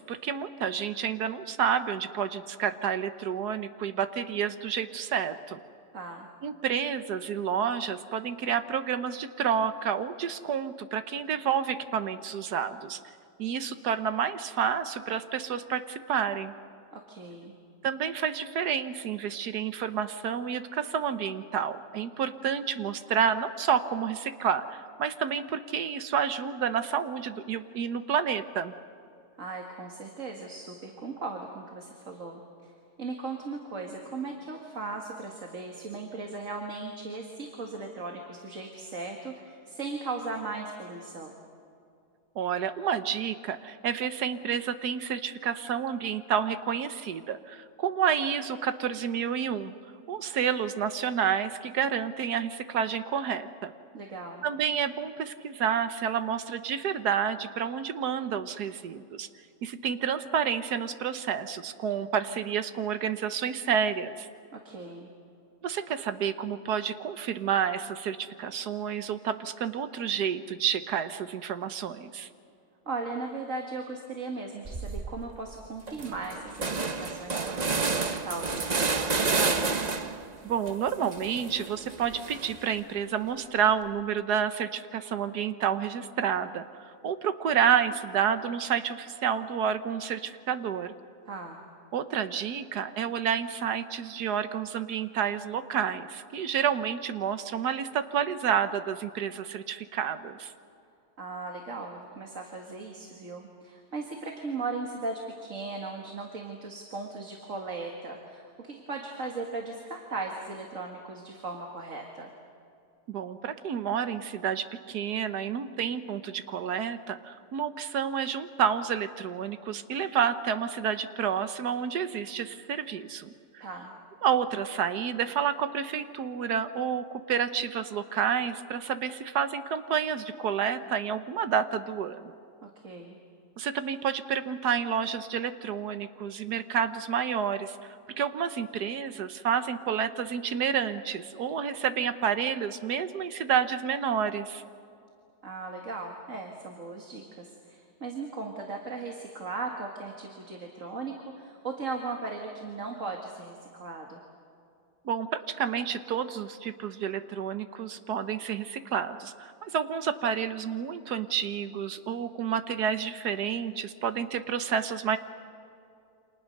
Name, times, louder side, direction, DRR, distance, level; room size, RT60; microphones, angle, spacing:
voice 1, 0.0-5.6 6.4-13.0 13.4-16.5 17.8-28.7 42.3-49.7 50.1-53.7 54.4-59.3 59.6-64.3 65.6-72.3 80.4-90.9 91.9-100.5 113.1-123.7 124.2-132.3 133.6-137.8 138.2-144.6 155.0-165.2, right 8 dB, 90° right, 10 dB, 1.5 m, -29 dB
voice 2, 5.9-6.3 16.9-17.5 29.4-32.7 33.0-41.3 53.9-54.5 64.5-65.1 72.9-79.7 91.3-91.6 101.2-112.3 123.6-123.9 132.6-133.2 145.4-154.2, right 3 dB, 55° right, 2 dB, 2.3 m, -38 dB
sound 1, 74.6-75.1 75.5-75.6 75.9-80.3 80.7-82.8, right 4 dB, 30° right, 0.9 m, -30 dB
29.0 x 27.0 x 6.6 m, 2.5 s
omnidirectional pair, 1.7 m